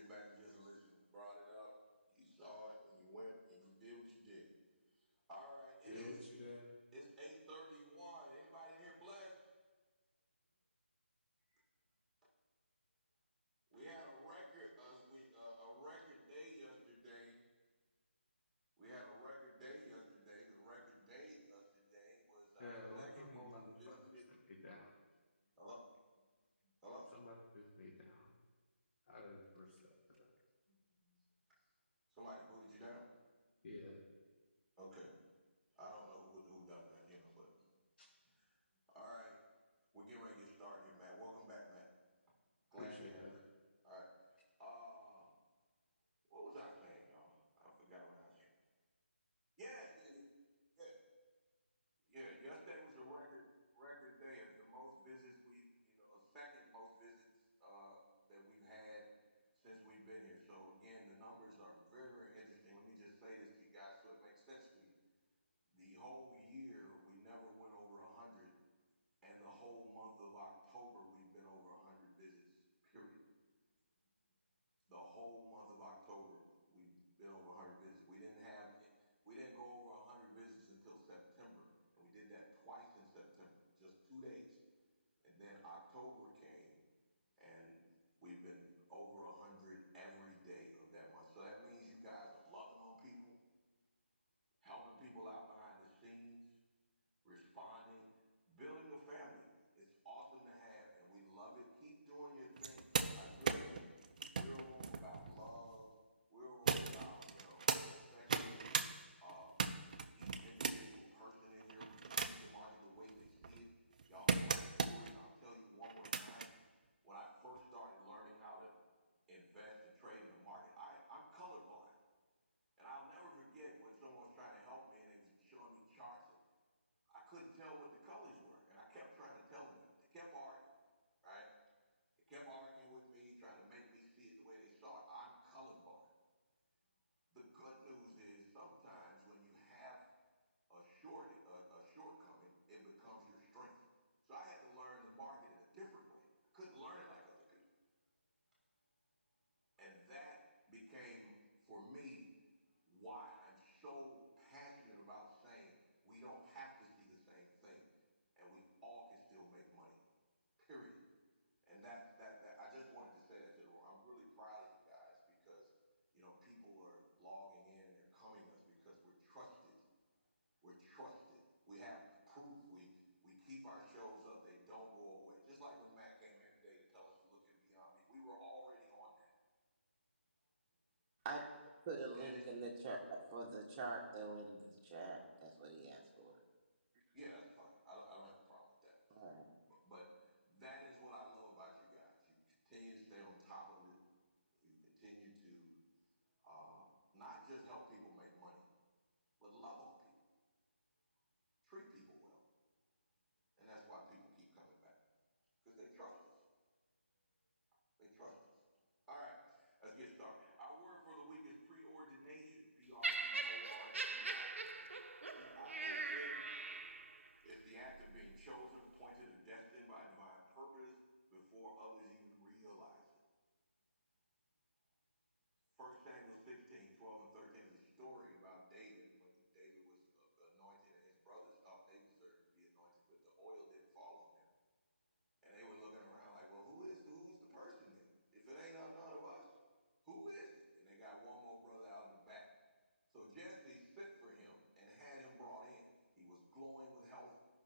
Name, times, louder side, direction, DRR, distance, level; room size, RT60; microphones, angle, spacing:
voice 1, 0.0-1.7 2.1-4.5 5.3-6.2 6.9-9.5 13.7-17.4 18.8-24.2 25.4-25.9 26.8-27.1 27.8-27.9 30.7-31.2 32.1-33.1 34.8-35.1 35.7-37.8 38.2-38.5 38.9-39.4 39.9-41.9 42.7-43.2 43.8-44.1 44.6-45.3 46.3-48.3 49.6-50.2 50.8-51.0 52.1-53.4 53.7-57.3 57.6-58.0 58.3-59.0 59.6-64.9 65.7-68.5 69.2-73.2 74.9-76.4 76.7-78.9 79.2-81.7 81.9-84.6 85.2-86.8 87.4-87.8 88.2-93.3 94.6-96.4 97.2-98.1 98.5-99.5 99.7-103.9 104.3-105.9 106.3-108.6 109.2-109.5 110.2-113.7 114.1-116.5 117.0-118.7 119.3-121.9 122.8-126.4 127.1-129.9 130.1-130.7 131.2-131.5 132.3-136.1 137.3-140.1 140.7-143.7 144.2-146.2 146.5-147.6 149.8-150.4 150.7-151.3 151.6-152.3 152.9-155.7 156.0-157.8 158.4-160.0 160.6-161.0 161.7-165.7 166.1-169.7 170.6-171.4 171.7-172.9 173.2-179.3 182.2-182.6 187.1-188.9 189.6-192.4 192.7-193.9 194.6-195.7 196.4-196.9 197.1-198.6 199.4-200.1 201.6-202.4 203.6-204.9 205.7-206.4 208.0-208.4 209.1-214.9 215.3-216.4 217.4-221.0 221.3-223.0 225.8-234.5 235.4-238.1 238.3-239.5 240.0-242.5 243.1-245.9 246.2-247.3, equal, 5° right, -6 dB, 2.0 m, -55 dB
voice 2, 5.9-6.7 22.6-24.0 24.5-24.9 27.1-28.3 29.1-29.8 30.2-30.3 33.6-34.0 42.8-43.3, left 2 dB, 45° left, -3 dB, 1.4 m, -52 dB
sound 1, 102.6-105.9 106.7-107.8 108.2-108.9 109.3-111.0 111.6-112.5 113.1-115.1 115.8-116.5 117.6-117.7, right 5 dB, 40° right, 0.5 m, -39 dB
voice 3, 181.9-186.4 189.1-189.4, right 3 dB, 20° right, -1 dB, 1.1 m, -46 dB
Laughter, 213.0-217.3 218.1-218.3, right 3 dB, 85° right, 0.7 m, -42 dB
14.5 x 5.7 x 2.7 m, 1.3 s
figure-of-eight pair, 165°, 7 cm